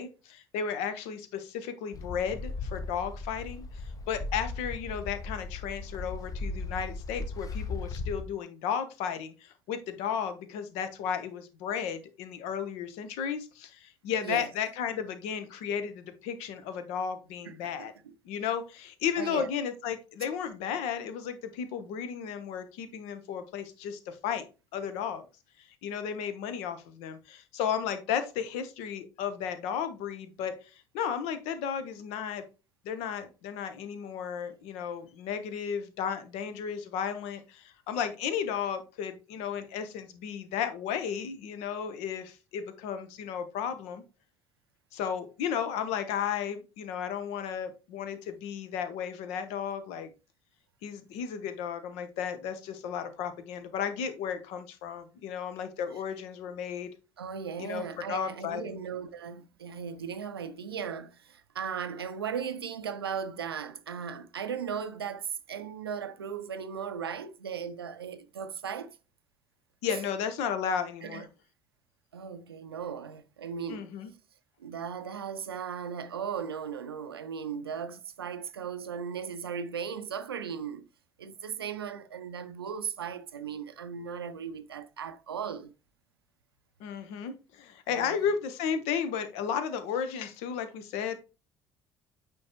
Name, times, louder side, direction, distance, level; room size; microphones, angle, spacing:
voice 1, 0.0-3.7 4.1-17.9 18.2-24.4 24.7-25.2 25.8-30.5 30.9-32.4 32.8-44.0 44.9-50.1 50.8-56.9 57.6-58.8 69.8-71.3 73.7-74.1 86.8-91.2, left 7 dB, 60° left, 0.9 m, -34 dB
sound 1, 1.9-8.2, left 3 dB, 30° left, 0.9 m, -37 dB
voice 2, 17.4-18.1 19.2-19.5 57.2-69.0 69.9-70.0 71.0-71.3 72.1-73.9 74.6-80.9 81.2-85.7 87.9-88.2, right 7 dB, 80° right, 0.5 m, -37 dB
8.6 x 3.8 x 3.0 m
figure-of-eight pair, 55°, 12 cm